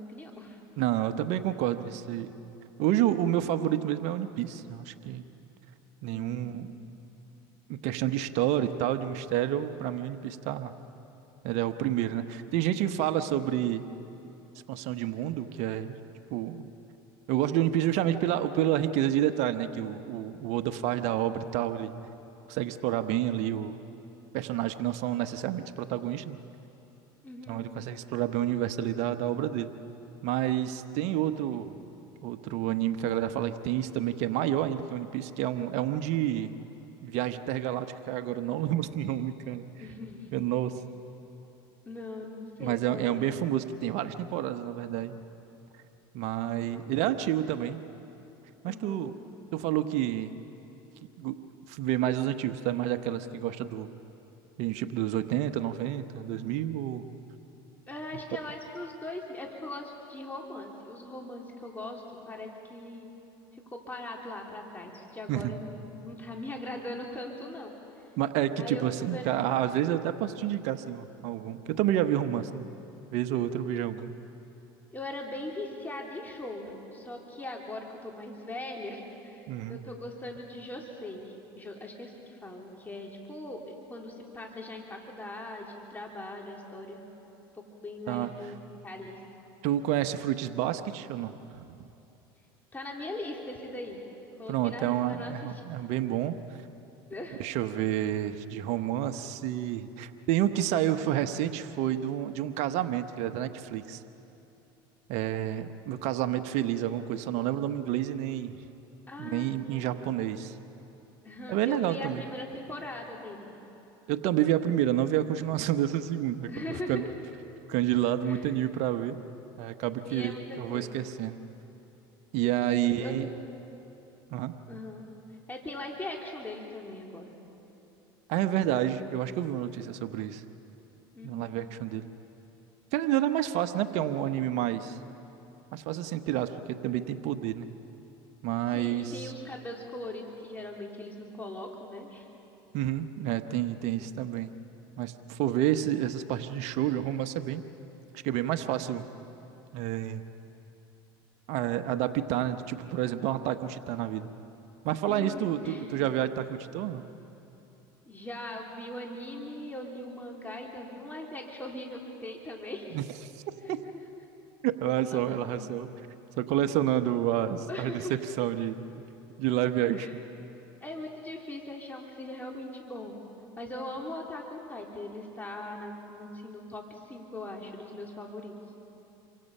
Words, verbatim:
opinião. Não, eu também concordo com isso aí. Hoje o, o meu favorito mesmo é One Piece. Eu acho que nenhum. Em questão de história e tal, de mistério, pra mim One Piece tá. Ele é o primeiro, né? Tem gente que fala sobre expansão de mundo, que é tipo. Eu gosto de One Piece justamente pela, pela riqueza de detalhe, né? Que o, o, o Oda faz da obra e tal. Ele consegue explorar bem ali o personagens que não são necessariamente os protagonistas. Então ele consegue explorar bem o universo ali da, da obra dele. Mas tem outro outro anime que a galera fala que tem isso também, que é maior ainda que o One Piece, que é um, é um de viagem intergaláctica, que agora eu não lembro o nome, cara. Nossa. Não, não sei. Mas é, é um bem famoso, que tem várias temporadas, na verdade. Mas ele é antigo também. Mas tu, tu falou que, que vê mais os antigos, tu é mais daquelas que gosta do tipo dos oitenta, noventa, dois mil ou... Eu acho que é mais pros dois, é porque eu gosto de romance. Os romances que eu gosto parece que ficou parado lá pra trás. De agora não tá me agradando tanto, não. Mas é que aí tipo assim, cara, às vezes eu até posso te indicar assim, algum. Porque eu também já vi romance, né? Vez ou outra eu vejo algum. Eu era bem viciada em show, só que agora que eu tô mais velha, uhum. eu tô gostando de Josei. Acho que é isso que falam, que é tipo quando se passa já em faculdade, em trabalho, a história um pouco bem mais realista. Tu conhece Fruits Basket ou não? Tá na minha lista esse daí. Coloquei Pronto, é, uma, é, é bem bom. Deixa eu ver, de romance. Tem um que saiu que foi recente, foi do, de um casamento, que é da Netflix. É, Meu Casamento Feliz, alguma coisa, só não lembro o nome em inglês e nem, ah. nem em japonês. É bem legal também. Eu vi a primeira temporada dele. Eu também vi a primeira, não vi a continuação dessa segunda. Acabei ficando, ficando de lado, muito anime pra ver. Aí acaba que é eu vou esquecendo. E aí... Uhum. Uhum. É, tem live action dele também agora. Ah, é verdade. Eu acho que eu vi uma notícia sobre isso. Uhum. Um live action dele. Querendo dizer, é mais fácil, né? Porque é um anime mais... Mais fácil assim tirar, porque também tem poder, né? Mas... Tem os cabelos coloridos que geralmente eles não colocam, né? Uhum, é, tem, tem isso também. Mas se for ver esse, essas partes de show, de romance é bem... Acho que é bem mais fácil é, é, adaptar, né? Tipo, por exemplo, um Ataque com Titã na vida. Mas falar isso, tu, tu, tu já viu Ataque com Titã? Já, eu vi o anime, eu li o mangá e também um live action horrível que tem também. Ela só, ela só, só colecionando as, a decepção de, de live action. É muito difícil achar um que seja realmente bom. Mas eu amo o Attack on Titan, ele está assim, no top cinco, eu acho, dos meus favoritos.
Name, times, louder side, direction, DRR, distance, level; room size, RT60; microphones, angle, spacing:
voice 1, 0.0-0.6 6.1-6.5 27.2-27.7 39.8-40.3 41.8-43.2 46.6-46.9 48.6-49.1 57.9-63.1 63.5-68.0 68.5-69.4 74.9-79.4 79.7-87.0 87.5-88.6 88.8-89.2 92.7-94.0 94.4-95.6 97.1-97.4 109.1-110.0 111.2-113.5 116.5-117.1 118.2-118.5 120.1-120.9 122.7-123.3 124.7-125.1 125.5-127.3 131.1-131.6 138.7-142.3 155.1-155.9 158.1-163.0 165.1-165.7 167.7-168.1 169.9-170.2 170.8-173.2 173.6-178.5, left 1 dB, 15° left, -1 dB, 3.4 m, -40 dB
voice 2, 0.8-2.3 2.8-5.2 6.0-6.7 7.7-10.7 11.4-13.9 14.7-16.0 16.3-16.7 17.3-21.9 22.5-23.7 24.3-26.4 27.5-29.7 30.2-31.7 32.2-36.5 37.0-39.7 40.3-40.8 42.6-45.2 46.1-47.8 48.6-49.1 49.5-50.4 51.2-51.3 51.7-53.9 54.6-57.2 65.3-65.6 68.2-72.6 73.1-74.1 79.5-79.8 88.1-88.5 89.6-91.9 94.5-96.4 97.4-104.0 105.1-108.6 109.2-110.5 111.5-112.2 114.1-116.5 116.9-117.1 117.7-119.2 119.6-121.4 122.3-123.3 124.3-124.5 128.3-130.4 131.2-132.1 132.9-135.0 135.7-137.7 138.4-139.3 142.7-144.5 145.0-147.6 148.2-149.1 149.7-150.2 151.5-154.3 154.8-157.0 162.9-163.0 163.3-163.4 163.7-163.8 164.6-165.9 166.4-169.0 169.4-170.1, right 12 dB, 65° right, 10 dB, 1.0 m, -29 dB
28.5 x 24.5 x 5.5 m, 3.0 s
hypercardioid pair, 85°, 12 cm